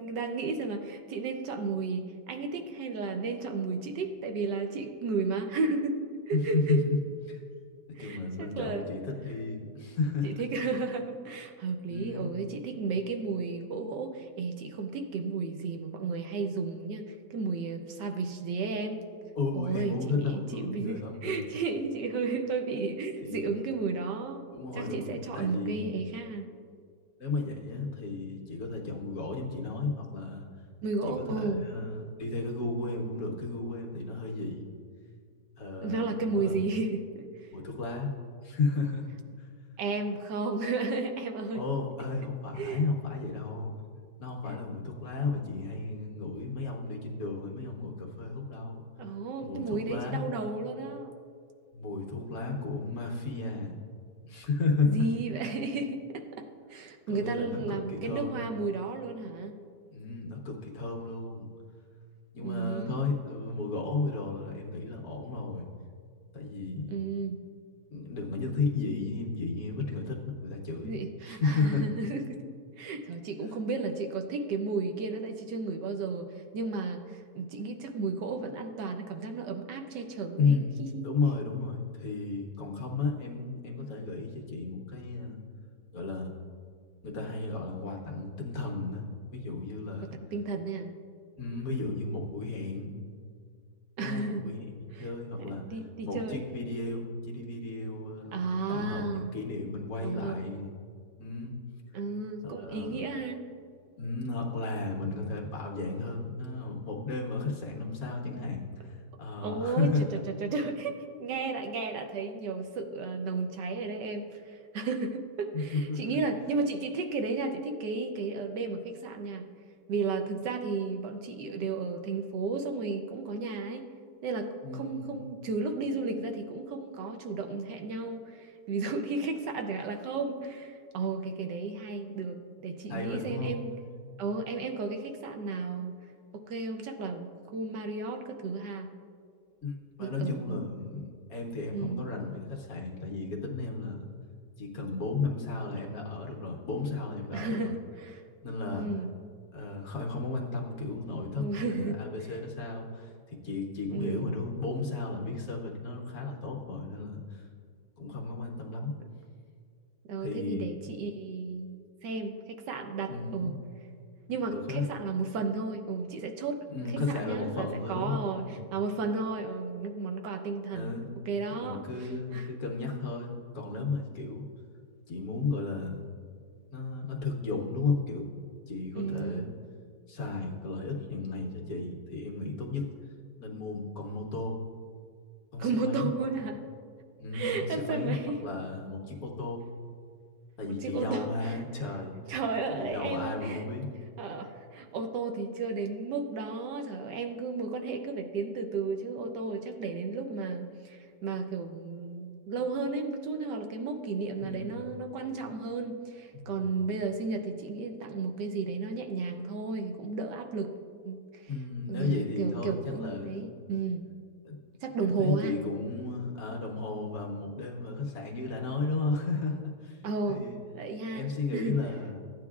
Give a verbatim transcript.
Người ta nghĩ xem là chị nên chọn mùi anh ấy thích hay là nên chọn mùi chị thích, tại vì là chị ngửi mà. Nói chung là mình Chắc chọn mùi là chị thích đi. chị thích. Hợp lý. Ừm. Ôi chị thích mấy cái mùi gỗ gỗ. Ê, chị không thích cái mùi gì mà mọi người hay dùng nhá, cái mùi ờ, Savage gì ấy em. Ừ, ừ, em Ôi cũng thích chị lắm. chị Ừ, bị ghê lắm, ghê lắm. chị chị hơi hơi bị dị Thì ứng cái mùi đó. đúng rồi, Chắc chị đúng sẽ rồi. Tại chọn một cái vì ấy khác à. nếu mà vậy á, thì chị có thể chọn mùi gỗ giống chị nói, hoặc là Mùi chị có gỗ. thể Ồ, ờ, đi theo cái gu của em cũng được. Cái gu của em thì nó hơi dị. nó là Ờ, cái mùi ờ, gì? mùi thuốc lá. Em không. Em ơi. Ồ, ê, không phải, không phải vậy đâu. Nó không phải là mùi thuốc lá mà chị hay ngửi mấy ông đi trên đường hay mấy ông ngồi cà phê hút đâu. Ồ, cái Mùi mùi thuốc đấy chị lá, đau đầu luôn á. mùi thuốc lá của mafia. Gì vậy? Có Người nghĩa ta là nó cực kỳ làm cái nước thơm. hoa mùi đó luôn hả? Ừ, nó cực kỳ thơm luôn. Nhưng mà Ừ. thôi, ừ, mùi gỗ vừa rồi là em nghĩ là ổn rồi. Tại vì Ừ. đừng có nhất thiết dị như em, dị như em ít người thích lắm, người ta chửi. Gì? Trời, chị cũng không biết là chị có thích cái mùi kia nữa, tại chị chưa ngửi bao giờ. Nhưng mà chị nghĩ chắc mùi gỗ vẫn an toàn, cảm giác nó ấm áp che chở Ừ, ấy. đúng rồi, đúng rồi. Thì còn không á, em em có thể gợi ý cho chị một cái ờ, gọi là, người ta hay gọi là quà tặng tinh thần á. Ví dụ như Có là tặng tinh thần nè. ừ, ví dụ như một buổi hẹn, đúng không, một buổi hẹn đi chơi, hoặc là đi đi một chiếc chơi. video, chỉ đi video ờ, tổng hợp À, những kỷ niệm mình quay tổng hợp. lại. Ừ, Ừ, cũng ý ờ, nghĩa ha. ừ, hoặc là mình có thể bạo dạn hơn, ờ, một đêm ở khách sạn năm sao chẳng hạn. Ờ, Ôi trời trời trời trời trời. Nghe đã nghe đã thấy nhiều sự ờ, nồng cháy ở đây em. Chị nghĩ là, nhưng mà chị chị thích cái đấy nha, chị thích cái cái ở đêm ở khách sạn nha. Vì là thực ra thì bọn chị đều ở thành phố, xong rồi cũng có nhà ấy, nên là cũng không ừm, không trừ lúc đi du lịch ra thì cũng không có chủ động hẹn nhau. Ví dụ đi khách sạn chẳng hạn là không. Ồ, cái cái đấy hay, được, để chị hay mà nghĩ đúng xem không? em. Ồ, em em có cái khách sạn nào ok không? Chắc là khu Marriott các thứ ha. Ừ. Và Thì nói ở. chung là em thì em không Ừ. có rành về khách sạn, tại vì cái tính em là chỉ cần bốn năm sao là em đã ở được rồi, bốn sao là em đã ở được rồi, nên là Ừ. ờ, không, em không có quan tâm kiểu nội thất Ừ. hay là a bê xê nó sao. Thì chị chị cũng hiểu Ừ. mà đúng không, bốn sao là biết service nó khá là tốt rồi, nên là cũng không có quan tâm lắm. Rồi thế thì Thì để chị xem khách sạn đặt. Ừ. ừm, Nhưng mà được khách á. sạn là một phần thôi. Ừ, chị sẽ chốt Ừ, khách khách sạn sạn là một nhá, là phần sẽ thôi đúng có không? rồi, là một phần thôi. Ừ, món món quà tinh thần Ờ, ok mình đó. cứ cứ cân nhắc thôi. Còn nếu mà kiểu chị muốn gọi là nó nó thực dụng đúng không, kiểu chị có thể Ừ. xài cái lợi ích lần này cho chị, thì em nghĩ tốt nhất nên mua một con mô tô, con Có xe mô tô máy. thôi à? Ừ, một xe Xe máy hoặc máy. là một chiếc ô tô. Tại Một vì chiếc đi ô tô. đâu mà trời, Trời đi ơi đâu em. ai mà không biết. Ờ, ô tô thì chưa đến mức đó, trời ơi em cứ mối quan hệ cứ phải tiến từ từ chứ, ô tô thì chắc để đến lúc mà mà kiểu lâu hơn ấy một chút, hoặc là cái mốc kỷ niệm nào đấy Ừ. nó nó quan trọng hơn. Còn bây giờ sinh nhật thì chị nghĩ tặng một cái gì đấy nó nhẹ nhàng thôi thì cũng đỡ áp lực. Ừ, nếu vậy Ừ, thì kiểu thôi kiểu chắc cũng là đấy. Ừ, chắc đồng em hồ thấy chị ha. cũng ở đồng hồ và một đêm ở khách sạn như đã nói đúng không. Ồ, Thì vậy ha. em suy nghĩ là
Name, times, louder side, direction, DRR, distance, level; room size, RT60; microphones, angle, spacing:
voice 1, 0.0-6.8 8.0-9.0 10.2-19.0 19.5-24.4 24.7-26.5 30.8-31.7 35.8-37.5 39.8-41.6 42.2-42.3 42.6-42.8 44.5-44.6 49.0-51.1 54.8-59.6 62.4-63.1 66.9-67.4 70.8-72.5 72.8-76.3 76.5-81.1 90.3-90.9 94.0-94.5 94.9-95.1 95.4-96.4 98.3-99.3 100.0-100.4 101.9-103.4 109.4-109.9 110.3-110.9 111.2-119.5 119.9-123.9 124.2-133.7 134.2-135.9 136.3-138.9 140.0-140.6 141.7-142.0 147.3-148.2 148.7-149.1 151.4-152.4 153.9-154.4 160.1-163.6 164.3-166.6 166.9-168.4 168.7-170.9 171.3-171.8 172.3-172.5 178.9-179.5 185.6-186.6 187.3-188.4 190.7-192.0 192.3-193.6 194.2-210.7 211.0-211.5 211.9-214.1 214.8-215.5 220.0-220.5 220.7-221.3 221.5-221.8, right 4 dB, 85° right, 5 dB, 1.4 m, -33 dB
voice 2, 6.3-7.0 7.3-7.4 8.0-10.4 11.9-12.3 19.4-21.5 23.2-23.5 24.5-25.9 27.2-30.5 31.0-34.6 35.6-36.6 37.5-38.1 38.4-39.1 41.5-43.7 44.2-48.8 49.4-50.3 51.7-53.7 54.3-55.1 57.1-58.4 59.9-61.5 62.3-65.7 66.3-66.9 67.9-71.0 71.3-71.9 80.4-85.4 85.9-86.3 87.0-90.2 91.4-92.9 94.0-94.6 95.0-95.6 96.0-98.4 98.7-100.7 101.2-101.5 102.4-103.0 104.0-110.2 115.5-116.2 124.6-125.2 132.9-133.6 139.6-144.1 144.6-147.8 148.4-148.9 149.5-157.5 158.0-158.9 160.2-160.7 163.1-163.5 164.4-164.8 166.7-168.6 170.7-171.1 171.5-174.4 175.1-176.1 176.7-178.3 178.7-179.5 180.1-182.9 183.4-184.6 185.5-186.1 187.2-188.2 188.4-189.6 190.6-192.1 192.7-193.9 204.4-204.9 206.3-206.6 211.5-213.5 214.4-214.6 215.0-220.0 220.3-220.6 221.1-222.2, left 3 dB, 60° left, 0 dB, 1.5 m, -33 dB
14.5 x 9.3 x 2.4 m, 2.1 s
omnidirectional pair, 1.8 m